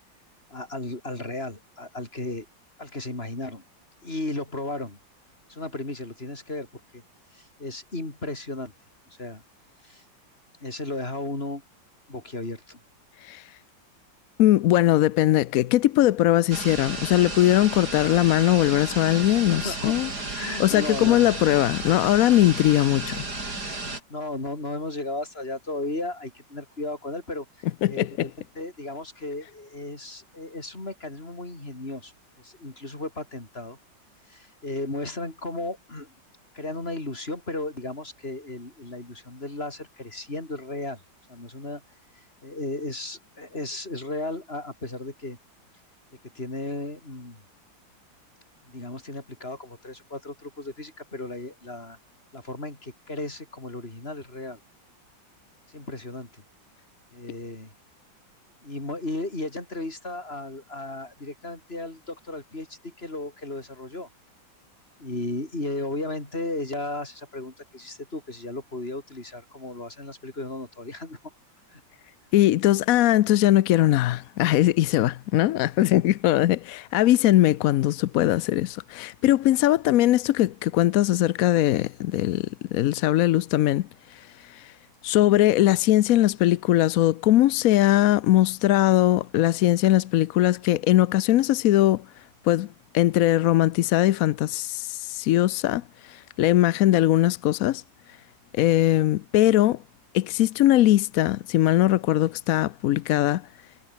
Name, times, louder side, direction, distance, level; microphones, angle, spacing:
voice 1, 0.5-2.5 2.8-3.6 4.0-5.0 5.5-6.7 6.9-7.0 7.3-8.7 9.2-9.4 9.8-10.0 10.6-11.6 12.1-12.8 17.8-17.9 19.5-20.0 20.3-21.4 24.1-32.1 32.4-33.8 34.3-36.1 36.5-41.0 41.3-41.8 42.4-45.4 46.3-47.4 48.6-52.0 52.3-54.6 55.7-56.4 57.1-57.7 58.6-64.1 65.0-71.2 71.7-71.8, left 2 dB, 30° left, 5.0 m, -35 dB
voice 2, 14.4-20.1 20.4-23.2 27.8-28.3 72.3-84.2 84.5-84.7 85.0-92.1 92.4-92.7 92.9-97.8 98.5-99.8 100.1-103.5, left 14 dB, 75° left, 0.8 m, -20 dB
sound 1, 16.5-24.0, right 2 dB, 55° right, 6.1 m, -33 dB
omnidirectional pair, 2.1 m